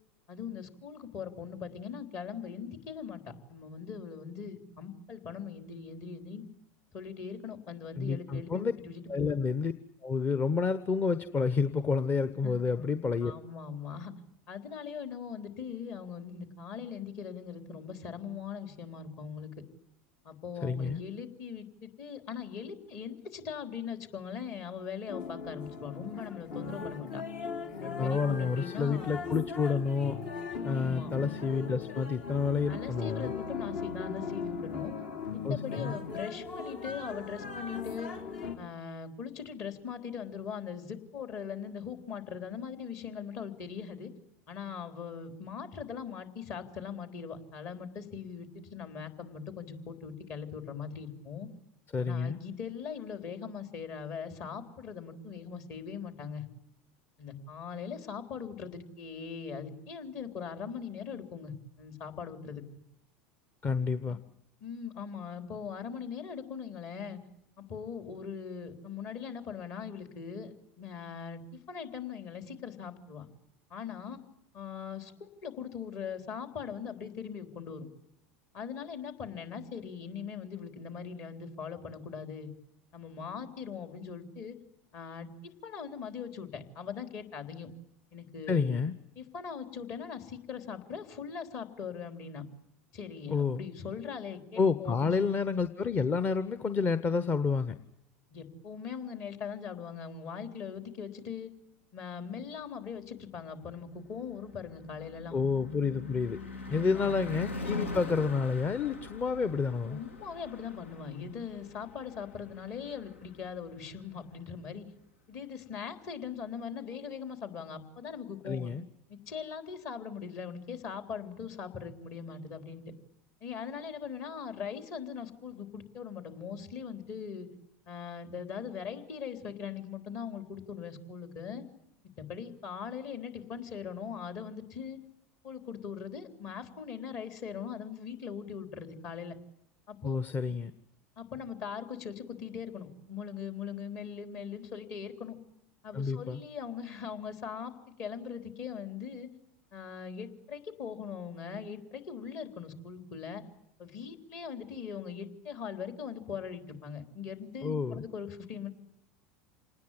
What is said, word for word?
அதுவும் இந்த ஸ்கூலுக்கு போற பொண்ணு பார்த்தீங்கன்னா, கிளம்ப எந்திரிக்கவே மாட்டா. நம்ம வந்து அவள வந்து கம்பல் பண்ணணும். எந்திரி, எந்திரி, எந்திரின்னு சொல்லிட்டே இருக்கணும். வந்து வந்து கண்டிப்பா. எழுப்பி எழுப்பி குழந்தை விசிட்டு விசிட்டு காலையில அந்த கூப்பிடணும். எந்திரிக்கும் போது ரொம்ப நேரம் தூங்க வச்சு பழகியிருப்போம் குழந்தையா இருக்கும்போது. அப்படியே பழகிரும். ஆமாமா. அதனாலயோ என்னவோ வந்துட்டு, அவங்க வந்து இந்த காலையில எந்திரிக்கிறதுங்கிறது ரொம்ப சிரமமான விஷயமா இருக்கும் அவங்களுக்கு. அப்போ அவங்கள சரிங்க. எழுப்பி விட்டுட்டு ஆனா எழுப்பி எந்திரிச்சுட்டா அப்படின்னு வச்சுக்கோங்களேன், அவ வேலைய அவ பார்க்க ஆரம்பிச்சுருவா. ரொம்ப நம்மள தொந்தரவு பண்ண மாட்டா. என்னோட பெரிய பொண்ணு பரவால்லங்க. ஒரு எப்படின்னா சில வீட்ல குளிச்சு விடணும். அ ஆமா. தல சீவி, ட்ரெஸ் மாத்தி இத்தன வேலைகள் தல பண்ணுவாங்க. சீவுறது மட்டும் நான் சி நான் தான் சீவி விடணும். ஓ! மித்தபடி சரிங்க. அவ பிரஷ் பண்ணிட்டு, அவ ட்ரெஸ் பண்ணிட்டு, அ குளிச்சுட்டு ட்ரெஸ் மாத்திட்டு வந்துருவா. அந்த ஜிப் போடுறதுலேருந்து, இந்த ஹூக் மாட்டுறது அந்த மாதிரி விஷயங்கள் மட்டும் அவளுக்கு தெரியாது. ஆனா, அவ மாட்டுறதெல்லாம் மாட்டி, சாக்ஸ் எல்லாம் மாட்டிருவா. தல மட்டும் சீவி விட்டுட்டு, நான் மேக்கப் மட்டும் கொஞ்சம் போட்டு விட்டு கிளப்பி விடுற மாதிரி இருக்கும். ஆனா, சரிங்க. இதெல்லாம் இவ்ளோ வேகமா செய்ற அவ, சாப்பிடுறத மட்டும் வேகமா செய்யவே மாட்டாங்க. அந்த காலையில சாப்பாடு ஊட்டுறதுக்கே, அதுக்கே வந்து எனக்கு ஒரு அரை மணி நேரம் எடுக்குங்க. அந்த சாப்பாடு ஊட்டுறதுக்கு. கண்டிப்பா. ம். ஆமா. இப்போ அரை மணி நேரம் எடுக்கும்னு வைங்களேன். அப்போ ஒரு முன்னாடிலாம் என்ன பண்ணுவேன்னா, இவளுக்கு அ டிஃபன் ஐட்டம்னு வைங்களேன், சீக்கிரம் சாப்பிட்டுருவா. ஆனா, ஆ ஸ்கூல்ல குடுத்து விடுற சாப்பாட வந்து அப்படியே திரும்பி கொண்டு வரும். அதனால என்ன பண்ணேன்னா, சரி இனிமே வந்து இவளுக்கு இந்த மாரி வந்து ஃபாலோ பண்ணக்கூடாது. நம்ம மாத்திருவோம் அப்படின்னு சொல்லிட்டு, ஆ டிஃபன வந்து மதியம் வச்சு விட்டேன். அவ தான் கேட்டா அதையும். எனக்கு சரிங்க. டிஃபனா வச்சு விட்டேன்னா, நான் சீக்கிரம் சாப்பிட்டுருவேன். ஃபுல்லா சாப்பிட்டு வருவேன் அப்படின்னா. சரி ஓ! அப்படி சொல்றாளே ஓ! கேட்போம் அப்படின்னு காலையில சொல்லிட்டு நேரங்கள் தவிர எல்லா நேரமுமே கொஞ்சம் லேட்டா தான் சாப்பிடுவாங்க. எப்பவுமே அவங்க லேட்டா தான் சாப்பிடுவாங்க. அவங்க வாய்க்குள்ள ஒதுக்கி வச்சுட்டு, ம மெல்லாம அப்படியே வச்சுட்டு இருப்பாங்க. அப்போ நமக்கு கோவம் வரும் பாருங்க காலையிலலாம். ஓ! புரியுது, புரியுது. எதுனாலங்க? டிவி பார்க்கறதுனாலயா? இல்ல சும்மாவே அப்படிதானவா? சும்மாவே அப்படிதான் பண்ணுவா. எது சாப்பாடு சாப்பிடுறதுனாலே அவளுக்கு பிடிக்காத ஒரு விஷயம் அப்படின்ற மாரி. இதே இது ஸ்நாக்ஸ் ஐட்டம்ஸ் அந்த மாரினா வேக வேகமா சாப்பிடுவாங்க. அப்பதான் நமக்கு கோவம் சரிங்க. வரும். மிச்சம் எல்லாத்தையும் சாப்பிட முடியல. உனக்கு ஏன் சாப்பாடு மட்டும் சாப்பிடுறதுக்கு முடிய மாட்டுது அப்படின்ட்டு. ஏ அதனால என்ன பண்ணுவேன்னா, ரைஸ் வந்து நான் ஸ்கூலுக்கு குடுத்தே விட மாட்டேன். மோஸ்ட்லி வந்துட்டு அ இந்த ஏதாவது வெரைட்டி ரைஸ் வைக்கிற அன்னைக்கு மட்டும் தான் அவங்களுக்கு குடுத்து விடுவேன் ஸ்கூலுக்கு. மித்தபடி காலையில என்ன டிஃபன் செய்றனோ, அத வந்துட்டு ஸ்கூலுக்கு குடுத்து விடுறது. ஆஃப்டர்நூன் என்ன ரைஸ் செய்றோனோ, அத வந்து வீட்ல ஊட்டி விட்டுறது காலையில. அப்போ ஓ! சரிங்க. அப்போ நம்ம தார்குச்சி வச்சு குத்திட்டே இருக்கணும். முழுங்கு, முழுங்கு, மெல்லு, மெல்லுன்னு சொல்லிட்டே இருக்கணும். அப்ப கண்டிப்பா. சொல்லி அவங்க அவங்க சாப்பிட்டு கிளம்புறதுக்கே வந்து அ 8:30க்கு போகணும் அவங்க. 8:30க்கு உள்ள இருக்கணும் ஸ்கூலுக்குள்ள. வீட்லயே வந்துட்டு இவங்க எட்டு பதினைந்து வரைக்கும் வந்து போராடிட்டு இருப்பாங்க. இங்க இருந்து ஓ! போறதுக்கு ஒரு பதினைந்து மினிட்ஸ்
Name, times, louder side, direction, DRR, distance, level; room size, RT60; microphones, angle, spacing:
voice 1, 0.3-6.4 6.9-9.0 12.4-12.6 13.2-14.1 14.5-19.5 20.2-27.2 27.8-29.1 30.7-31.1 32.7-34.9 35.3-38.1 38.6-44.1 44.5-51.5 52.0-56.5 57.2-62.6 64.1-64.2 64.6-67.2 67.6-71.4 71.7-73.3 73.7-74.2 74.5-75.1 75.4-77.9 78.5-82.5 82.9-84.6 84.9-87.7 88.1-88.8 89.2-92.4 92.9-95.3 98.3-101.5 101.9-105.4 106.7-107.1 109.9-114.9 115.3-118.7 119.1-122.8 123.4-127.5 127.9-131.6 132.2-135.0 135.4-139.4 139.9-140.2 141.2-145.4 145.8-149.3 149.7-153.4 153.8-158.7, left 7 dB, 45° left, 6 dB, 3.7 m, -41 dB
voice 2, 8.0-8.7 9.1-9.7 10.0-13.3 20.6-21.0 28.0-30.2 30.6-33.3 35.4-36.0 51.9-52.4 63.6-64.2 88.5-88.9 93.3-93.7 94.6-97.7 105.3-106.4 106.7-110.0 118.4-118.9 140.0-140.7 145.9-146.4 157.6-158.0, left 5 dB, 30° left, 12 dB, 1.1 m, -29 dB
sound 1, 25.1-38.6, left 5 dB, 60° left, 3.4 m, -38 dB
Car passing by / Truck / Engine, 103.6-113.8, left 3 dB, 80° left, 2.2 m, -43 dB
28.0 x 19.5 x 9.8 m, 0.79 s
figure-of-eight pair, 80°, 7 cm